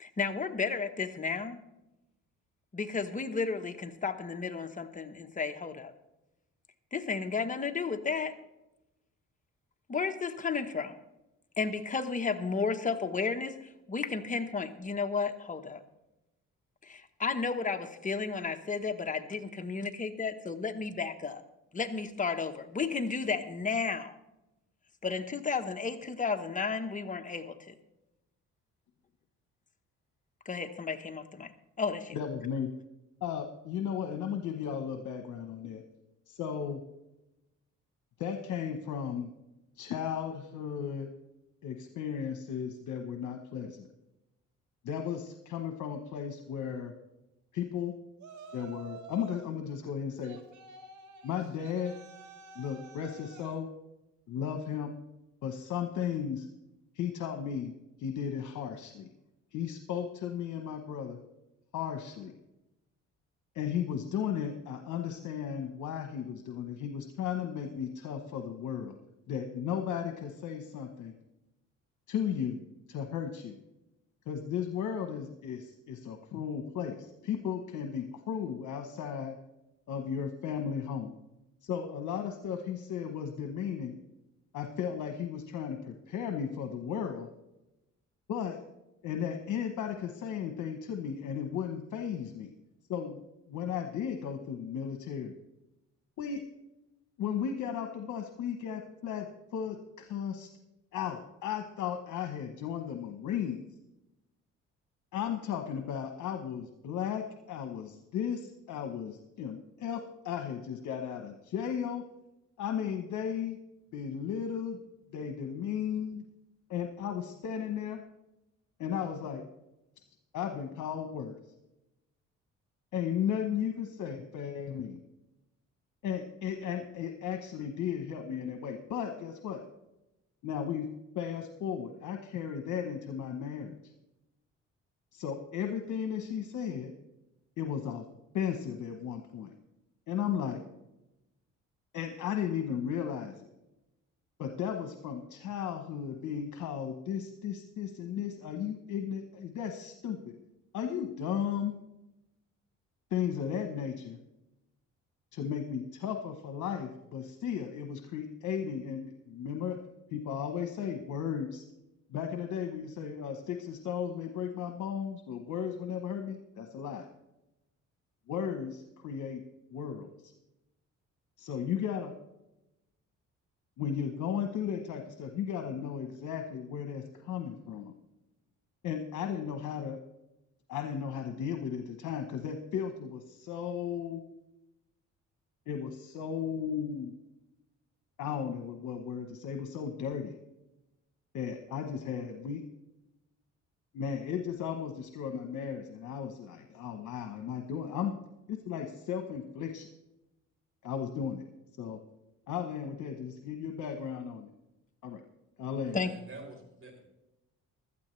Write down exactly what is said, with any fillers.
Now, we're better at this now because we literally can stop in the middle of something and say, hold up, this ain't got nothing to do with that. Where's this coming from? And because we have more self-awareness, we can pinpoint, you know what? Hold up. I know what I was feeling when I said that, but I didn't communicate that. So let me back up. Let me start over. We can do that now. But in two thousand eight, two thousand nine, we weren't able to. Go ahead. Somebody came off the mic. Oh, that's you. That was me. Uh, you know what? And I'm going to give you all a little background on that. So that came from childhood experiences that were not pleasant. That was coming from a place where people that were, I'm gonna, I'm gonna just go ahead and say it. My dad, look, rest his soul, love him, but some things he taught me, he did it harshly. He spoke to me and my brother harshly. And he was doing it, I understand why he was doing it. He was trying to make me tough for the world, that nobody could say something to you to hurt you. Because this world is, is, is a cruel place. People can be cruel outside of your family home. So a lot of stuff he said was demeaning. I felt like he was trying to prepare me for the world, but, and that anybody could say anything to me and it wouldn't faze me. So when I did go through the military, we, when we got off the bus, we got flat foot cussed out. I thought I had joined the Marines. I'm talking about I was black, I was this, I was M F, I had just got out of jail. I mean, they belittled, they demeaned, and I was standing there and I was like, I've been called worse. Ain't nothing you can say faze me. And it, and it actually did help me in that way. But guess what? Now we fast forward. I carried that into my marriage. So everything that she said, it was offensive at one point. And I'm like, and I didn't even realize it. But that was from childhood being called this, this, this, and this. Are you ignorant? That's stupid. Are you dumb? Things of that nature to make me tougher for life. But still, it was creating. And remember, people always say words. Back in the day, we used to say, uh, sticks and stones may break my bones, but words will never hurt me. That's a lie. Words create worlds. So you gotta, when you're going through that type of stuff, you gotta know exactly where that's coming from. And I didn't know how to, I didn't know how to deal with it at the time because that filter was so, it was so, I don't know what, what word to say, it was so dirty. That I just had, we, man, it just almost destroyed my marriage. And I was like, oh, wow, am I doing, I'm, it's like self-infliction. I was doing it. So I'll land with that just to give you a background on it. All right, I'll land. Thank you. That was, that,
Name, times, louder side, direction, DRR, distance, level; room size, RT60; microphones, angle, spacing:
voice 1, 0.0-1.6 2.7-5.9 6.9-8.3 9.9-10.9 11.6-13.6 13.9-15.8 16.8-21.4 21.7-24.2 25.0-27.7 30.4-31.5 31.8-32.2 205.9-206.1, left 5 dB, 25° left, 6 dB, 1.1 m, -33 dB
voice 2, 32.1-32.7 33.2-35.8 36.3-36.8 38.2-39.3 39.8-41.1 41.6-43.9 44.8-46.9 47.5-47.9 48.5-50.4 51.2-51.9 52.5-53.7 54.3-54.9 55.4-56.5 56.9-57.7 58.0-59.1 59.5-61.2 61.7-62.3 63.5-69.0 69.3-71.1 72.1-72.6 72.9-73.6 74.3-79.4 79.9-81.1 81.6-84.0 84.5-87.3 88.3-88.6 89.0-92.5 92.9-93.2 93.5-95.3 96.2-96.4 97.2-99.3 99.5-100.5 100.9-103.6 105.1-112.0 112.6-113.6 113.9-114.8 115.1-116.2 116.7-118.0 118.8-119.4 120.3-121.4 122.9-125.0 126.0-129.6 130.4-130.9 131.1-133.7 135.1-136.9 137.6-138.0 138.3-139.5 140.1-140.6 141.9-143.5 144.4-150.3 150.7-151.7 153.1-154.2 155.3-159.8 160.1-161.6 162.1-167.1 168.3-169.4 169.7-170.3 171.4-172.1 173.8-177.9 178.8-180.0 180.7-184.4 185.7-187.1 188.2-190.3 191.3-192.6 193.9-198.2 198.5-199.9 200.8-201.4 201.8-202.0 202.5-204.5 205.0-205.2 205.6-206.0, left 8 dB, 75° left, 5 dB, 1.1 m, -35 dB
Yell, 48.2-49.5 50.2-53.6, right 4 dB, 75° right, 1.8 m, -49 dB
voice 3, 205.8-207.0, right 2 dB, 45° right, 3 dB, 4.1 m, -47 dB
16.0 x 12.5 x 3.2 m, 0.93 s
cardioid pair, 90°, 30 cm